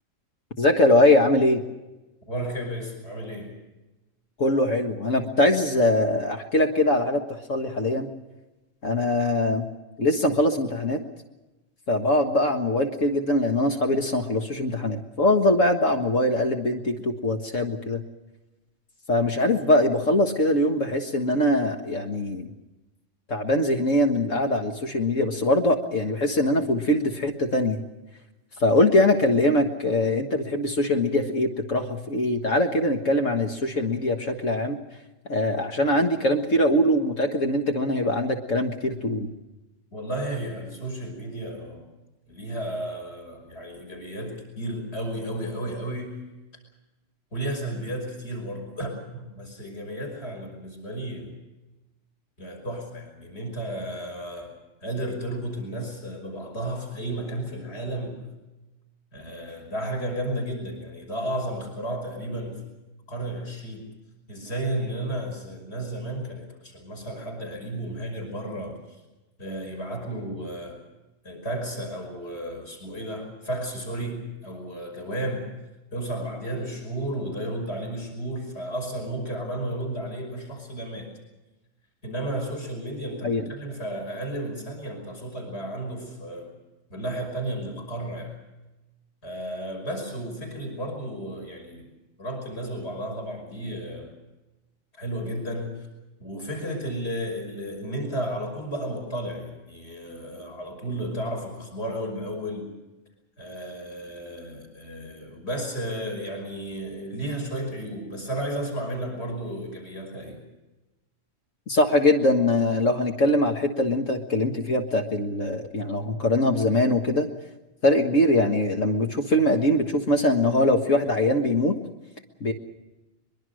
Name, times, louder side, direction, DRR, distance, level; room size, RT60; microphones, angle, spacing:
voice 1, 0.6-1.6 4.4-8.1 8.8-9.7 10.0-11.0 11.9-18.0 19.1-22.5 23.3-27.8 28.6-34.8 35.3-39.3 83.2-83.4 111.7-117.3 117.8-121.7 122.4-122.5, left 1 dB, 75° left, 3 dB, 2.0 m, -22 dB
voice 2, 2.3-3.5 39.9-41.9 42.3-46.2 47.3-51.3 52.4-54.5 54.8-58.3 59.1-62.7 63.1-63.9 64.3-68.8 69.4-70.8 71.2-75.5 75.9-81.1 82.0-86.5 86.9-88.4 89.2-91.9 92.2-94.1 94.9-95.9 96.2-102.7 103.4-110.4, right 1 dB, 55° left, 2 dB, 5.8 m, -33 dB
23.5 x 22.5 x 6.4 m, 1.0 s
omnidirectional pair, 1.3 m